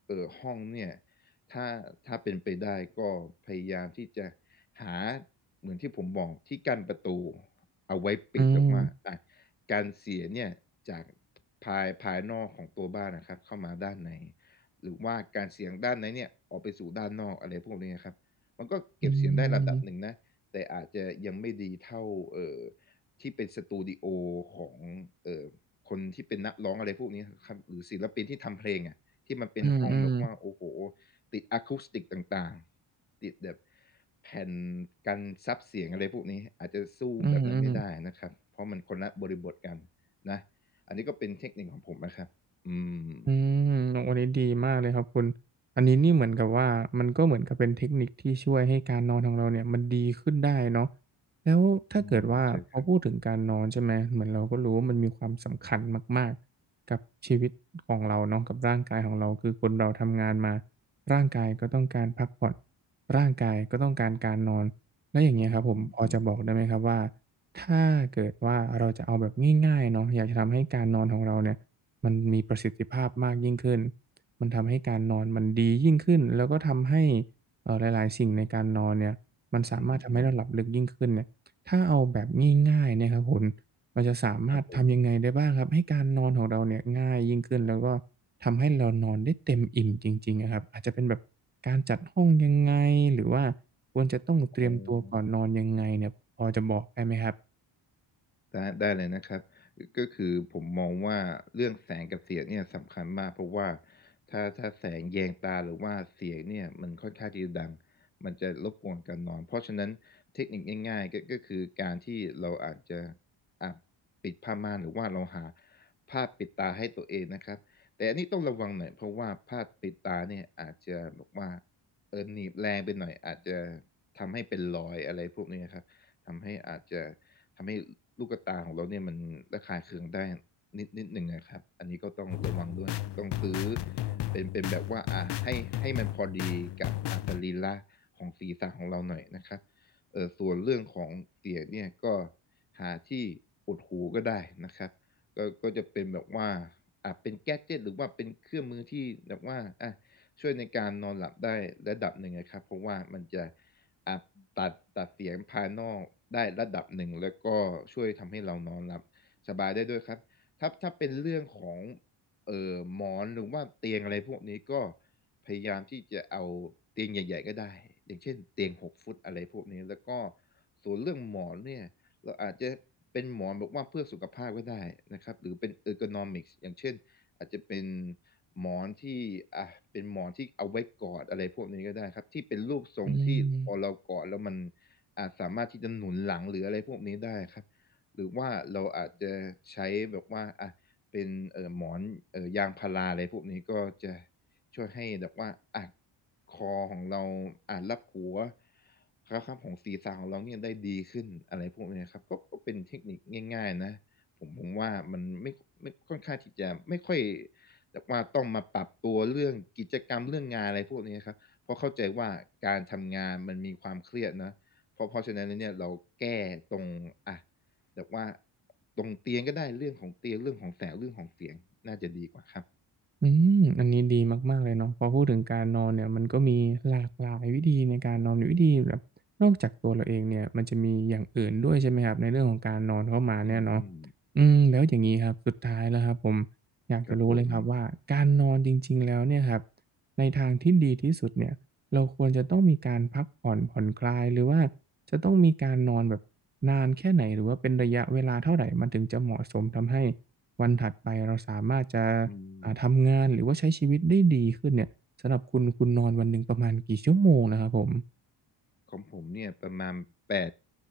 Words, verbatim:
เอ่อห้องเนี่ยถ้าถ้าเป็นไปได้ก็พยายามที่จะหาเหมือนที่ผมบอกที่กั้นประตูเอาไว้อืปิดออกมามอะการเสียเนี่ยจากภายภายนอกของตัวบ้านนะครับเข้ามาด้านในหรือว่าการเสียงด้านในเนี่ยออกไปสู่ด้านนอกอะไรพวกนี้นะครับมันก็อืเก็บเสียงได้ระดับหนึ่งมนะแต่อาจจะยังไม่ดีเท่าเอ่อที่เป็นสตูดิโอของเอ่อคนที่เป็นนักร้องอะไรพวกนี้ครับหรือศิลปินที่ทำเพลงอะที่มันเป็นอืห้องแบบว่ามๆโอ้โฮติดอะคูสติกต่างๆติดแบบแผ่นกันซับเสียงอะไรพวกนี้อาจจะสู้อืแบบนั้นไม่ได้มๆนะครับเพราะมันคนละบริบทกันนะอันนี้ก็เป็นเทคนิคของผมนะครับอืมอืมโอ้อันนี้ดีมากเลยครับคุณอันนี้นี่เหมือนกับว่ามันก็เหมือนกับเป็นเทคนิคที่ช่วยให้การนอนของเราเนี่ยมันดีขึ้นได้เนาะแล้วถ้าอืมเกิดว่าใช่ครับพอพูดถึงการนอนใช่ไหมเหมือนเราก็รู้ว่ามันมีความสำคัญมากๆกับชีวิตของเราเนาะกับร่างกายของเราคือคนเราทำงานมาร่างกายก็ต้องการพักผ่อนร่างกายก็ต้องการการนอนแล้วอย่างเงี้ยครับผมพอจะบอกได้ไหมครับว่าถ้าเกิดว่าเราจะเอาแบบง่ายๆเนาะอยากจะทำให้การนอนของเราเนี่ย มันมีประสิทธิภาพมากยิ่งขึ้น มันทำให้การนอนมันดียิ่งขึ้น แล้วก็ทำให้เอ่อหลายๆสิ่งในการนอนเนี่ยมันสามารถทำให้เราหลับลึกยิ่งขึ้นเนี่ยถ้าเอาแบบง่ายๆเนี่ยครับคุณมันจะสามารถทำยังไงได้บ้างครับให้การนอนของเราเนี่ยง่ายยิ่งขึ้นแล้วก็ทำให้เรานอนได้เต็มอิ่มจริงๆอะครับอาจจะเป็นแบบการจัดห้องยังไงหรือว่าควรจะต้องเตรียมตัวก่อนนอนยังไงเนี่ยพอจะบอกได้ไหมครับได้ได้เลยนะครับก็คือผมมองว่าเรื่องแสงกับเสียงเนี่ยสำคัญมากเพราะว่าถ้าถ้าแสงแยงตาหรือว่าเสียงเนี่ยมันค่อนข้างที่จะดังมันจะรบกวนการนอนเพราะฉะนั้นเทคนิคง่ายๆก็ก็คือการที่เราอาจจะอ่าปิดผ้าม่านหรือว่าเราหาผ้าปิดตาให้ตัวเองนะครับแต่อันนี้ต้องระวังหน่อยเพราะว่าผ้าปิดตาเนี่ยอาจจะแบบว่าเอ่อหนีบแรงไปหน่อยอาจจะทำให้เป็นรอยอะไรพวกนี้อะครับ ทำให้อาจจะทำให้ลูกตาของเราเนี่ยมันระคายเคืองได้นิดนิดหนึ่งอะครับอันนี้ก็ต้องระวังด้วยต้องซื้อเป็นเป็นแบบว่าอ่าให้ให้มันพอดีกับอ่าสรีระของศีรษะของเราหน่อยนะครับเอ่อส่วนเรื่องของเสียงเนี่ยก็หาที่อุดหูก็ได้นะครับก็ก็จะเป็นแบบว่าอ่าเป็นแกดเจตหรือว่าเป็นเครื่องมือที่แบบว่าอาช่วยในการนอนหลับได้ระดับหนึ่งอะครับเพราะว่ามันจะ อ่าตัดตัดเสียงภายนอกได้ระดับหนึ่งแล้วก็ช่วยทำให้เรานอนหลับสบายได้ด้วยครับถ้าถ้าเป็นเรื่องของเอ่อหมอนหรือว่าเตียงอะไรพวกนี้ก็พยายามที่จะเอาเตียงใหญ่ๆก็ได้อย่างเช่นเตียงหกฟุตอะไรพวกนี้แล้วก็ส่วนเรื่องหมอนเนี่ยเราอาจจะเป็นหมอนแบบว่าเพื่อสุขภาพก็ได้นะครับหรือเป็น ergonomics อย่างเช่นอาจจะเป็นหมอนที่อ่าเป็นหมอนที่เอาไว้กอดอะไรพวกนี้ก็ได้ครับที่เป็นรูปทรอืงที่พอเรามกอดแล้วมันอ่าสามารถที่จะหนุนหลังหรืออะไรพวกนี้ได้ครับหรือว่าเราอาจจะใช้แบบว่าอ่าเป็นเอ่อหมอนเอ่อยางพาราอะไรพวกนี้ก็จะช่วยให้แบบว่าอ่าคอของเราอ่ารับหัวครับของศีรษะของเราเนี่ยได้ดีขึ้นอะไรพวกนี้ครับก็ก็เป็นเทคนิคง่ายๆนะผมผมว่ามันไม่ไม่ค่อนข้างที่จะไม่ค่อย แบบว่าต้องมาปรับตัวเรื่องกิจกรรมเรื่องงานอะไรพวกนี้ครับเพราะเข้าใจว่าการทำงานมันมีความเครียดนะเพราะเพราะฉะนั้นแล้วเนี่ยเราแก้ตรงอะแบบว่าตรงเตียงก็ได้เรื่องของเตียงเรื่องของแสงเรื่องของเสียงน่าจะดีกว่าครับอืมอันนี้ดีมากๆเลยเนาะพอพูดถึงการนอนเนี่ยมันก็มีหลากหลายวิธีในการนอนวิธีแบบนอกจากตัวเราเองเนี่ยมันจะมีอย่างอื่นด้วยใช่ไหมครับในเรื่องของการนอนเข้ามาอืเนี่ยเนาะมอืมแล้วอย่างงี้ครับสุดท้ายแล้วครับผมอยากจะรู้ครับผมเลยครับว่าการนอนจริงๆแล้วเนี่ยครับในทางที่ดีที่สุดเนี่ยเราควรจะต้องมีการพักผ่อนผ่อนคลายหรือว่าจะต้องมีการนอนแบบนานแค่ไหนหรือว่าเป็นระยะเวลาเท่าไรมันถึงจะเหมาะสมทำให้วันถัดไปเราสามารถจะ อืม อ่าทำงานหรือว่าใช้ชีวิตได้ดีขึ้นเนี่ยสำหรับคุณคุณนอนวันหนึ่งประมาณกี่ชั่วโมงนะครับผมของผมเนี่ยประมาณแปด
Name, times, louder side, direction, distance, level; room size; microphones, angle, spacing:
voice 1, 0.1-1.0 1.5-4.3 4.8-5.2 5.6-7.5 7.9-9.2 9.7-10.6 10.9-11.0 11.6-14.3 14.8-18.1 18.6-20.2 20.5-22.7 23.2-25.5 25.9-28.9 29.3-30.9 31.3-32.6 33.2-33.6 34.2-39.9 40.2-40.4 40.9-42.3 42.6-43.3 52.0-52.9 65.8-66.2 79.8-80.3 84.5-84.9 94.6-95.2 98.5-107.8 108.2-113.1 113.6-113.8 114.2-117.6 118.0-121.6 122.1-123.8 124.1-125.8 126.3-127.1 127.6-130.4 130.7-137.8 138.2-139.6 140.1-142.3 142.7-143.4 143.7-144.9 145.4-146.7 147.0-153.5 154.1-159.0 159.4-160.2 160.6-162.0 162.5-164.9 165.5-170.3 170.8-171.9 172.2-172.8 173.1-177.0 177.4-178.1 178.6-184.7 185.2-187.6 188.1-190.7 191.1-194.2 194.7-195.9 196.5-198.5 199.3-202.4 202.7-204.0 204.4-205.5 205.8-211.3 211.7-214.5 215.0-217.4 218.0-218.4 219.0-222.6 233.4-234.1 237.1-237.6 252.2-252.8 258.9-260.5, left 4 dB, 20° left, 0.9 m, -36 dB
voice 2, 8.4-8.9 19.0-19.8 29.6-30.3 37.2-37.8 43.3-45.3 45.8-50.9 51.5-56.4 56.9-57.5 57.9-60.6 61.1-62.5 63.1-64.7 65.1-67.1 67.5-71.6 72.0-73.9 74.4-77.2 77.7-79.2 79.5-81.2 81.7-83.5 84.0-88.0 88.4-91.2 91.6-93.5 93.9-96.1 96.4-97.3 183.1-183.7 223.2-229.0 229.4-233.8 234.3-236.5 236.9-239.6 240.2-241.6 241.9-244.7 245.1-246.2 246.6-250.1 250.6-252.3 252.6-254.9 255.2-258.0, right 5 dB, 20° right, 0.7 m, -26 dB
sound 1, 132.3-137.4, left 15 dB, 55° left, 0.6 m, -34 dB
16.0 x 6.1 x 3.4 m
cardioid pair, 75°, 50 cm